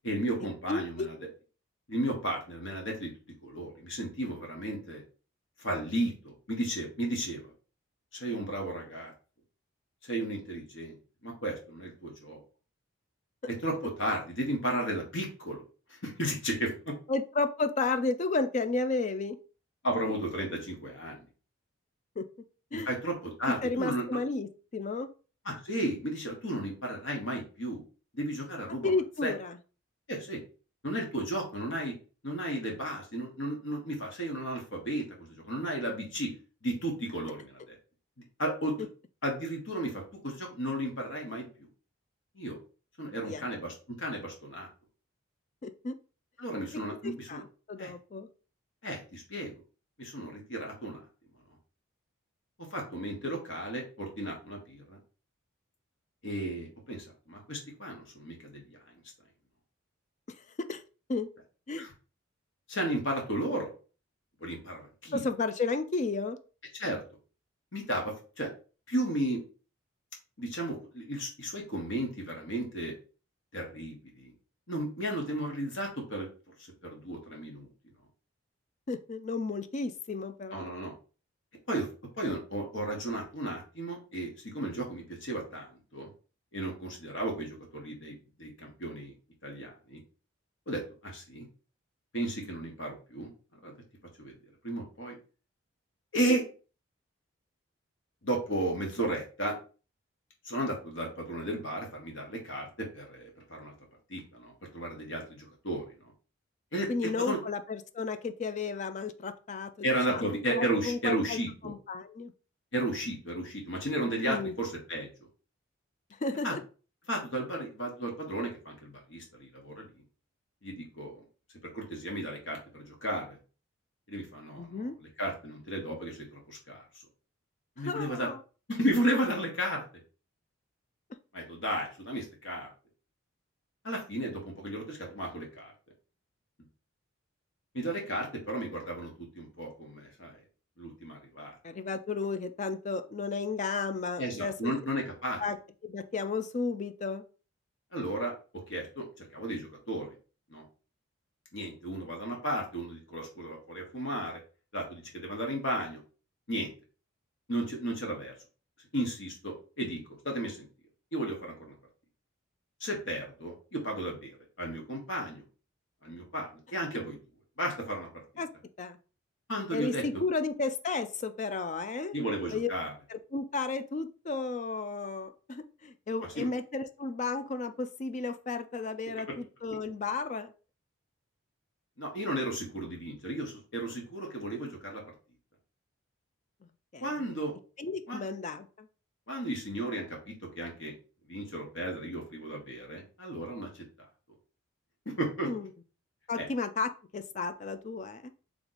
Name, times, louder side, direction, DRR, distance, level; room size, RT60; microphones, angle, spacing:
voice 1, 0.0-1.2 1.9-3.1 3.4-5.0 5.6-7.5 8.1-9.1 10.0-11.0 11.2-12.4 13.5-15.6 15.9-16.9 19.8-21.2 22.7-24.0 25.4-27.8 28.1-28.9 29.2-29.3 30.1-30.4 30.8-32.0 32.2-36.3 36.6-37.8 38.4-38.9 39.2-41.7 42.3-42.6 43.0-44.7 46.4-47.4 47.8-47.9 48.8-49.5 50.0-51.0 52.7-55.0 56.2-58.8 61.8-61.9 62.7-63.7 64.4-65.2 66.8-67.0 67.7-68.5 68.9-69.4 70.4-72.9 73.5-74.3 74.7-76.3 76.8-77.7 80.5-80.9 81.7-81.9 82.2-86.1 86.5-89.1 89.4-90.0 90.7-91.5 92.1-93.3 93.6-93.7 94.2-94.3 94.6-95.2 96.1-96.4 98.2-99.5 100.4-103.7 104.1-105.8 106.7-107.4 109.8-111.7 112.7-115.1 116.4-116.6 117.1-119.9 120.6-121.2 121.7-123.4 124.1-126.8 127.8-128.3 128.7-129.8 131.3-132.7 133.8-135.7 137.7-140.4 140.8-141.6 144.2-145.4 147.9-148.3 148.7-150.1 150.5-150.6 151.5-154.4 154.7-156.0 156.5-156.7 157.5-158.3 158.9-160.7 161.1-161.8 162.8-165.4 166.0-167.2 167.6-168.2 169.5-170.0 172.1-172.9 176.4-176.5 182.0-185.0 187.0-187.5 188.1-188.2 189.3-190.9 191.3-193.8 195.0-195.7 196.4-196.5, right 1 dB, 70° left, 1 dB, 1.4 m, -34 dB
voice 2, 0.7-1.1 17.1-19.4 22.2-22.3 22.7-22.9 23.5-25.1 28.7-29.6 43.1-43.4 45.6-45.9 47.0-48.3 60.7-60.8 61.1-61.3 61.7-61.9 65.1-66.4 78.9-80.7 106.9-111.4 111.6-112.3 114.3-114.5 116.2-116.6 124.6-125.0 127.8-128.4 141.6-144.7 145.4-145.6 145.8-147.2 168.4-168.5 168.8-169.0 169.7-172.2 172.5-172.7 173.1-180.5 186.9-187.2 187.8-188.9 195.4-195.7 196.3-198.3, left 3 dB, 35° left, 10 dB, 0.3 m, -33 dB
3.4 x 3.1 x 4.0 m, 0.36 s
head